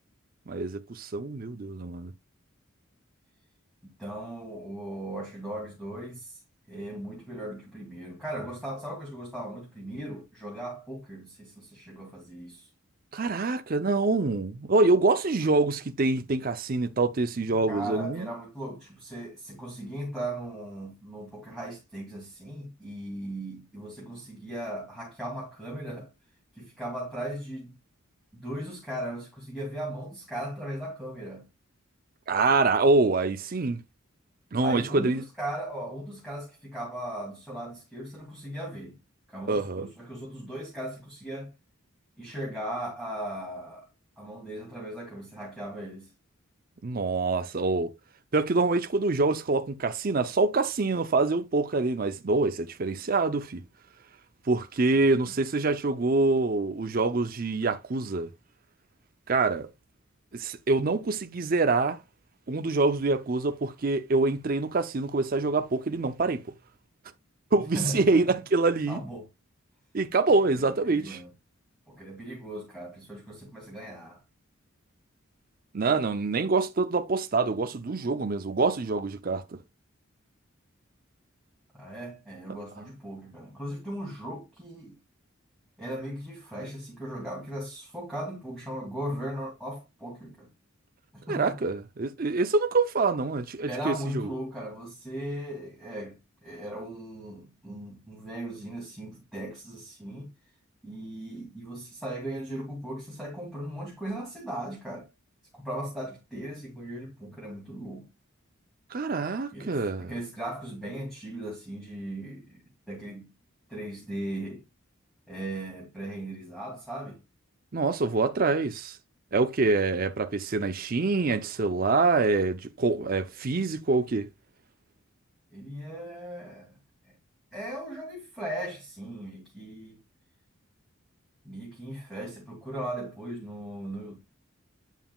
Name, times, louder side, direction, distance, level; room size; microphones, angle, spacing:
voice 1, 0.5-2.1 13.1-18.3 32.3-33.8 34.5-35.2 39.5-39.9 46.8-47.9 48.3-53.6 54.5-58.3 59.3-59.7 60.3-62.0 62.5-66.4 67.5-69.0 69.9-71.2 75.7-79.6 91.3-94.3 108.9-110.1 117.7-119.0 119.3-124.3, right 3 dB, 45° right, 0.6 m, -25 dB
voice 2, 3.8-6.4 6.7-12.7 17.7-26.1 26.6-27.8 28.3-31.4 34.6-39.0 39.3-41.5 42.2-43.9 44.2-46.1 67.7-68.3 68.9-69.3 70.6-71.3 71.9-74.2 81.7-85.0 85.8-90.5 91.1-91.6 93.6-100.3 100.8-105.1 105.5-108.1 109.5-113.3 113.7-114.6 115.3-117.2 125.5-126.8 127.1-127.2 127.5-130.0 131.4-134.2, right 1 dB, ahead, 2.7 m, -38 dB
9.1 x 5.5 x 2.3 m
head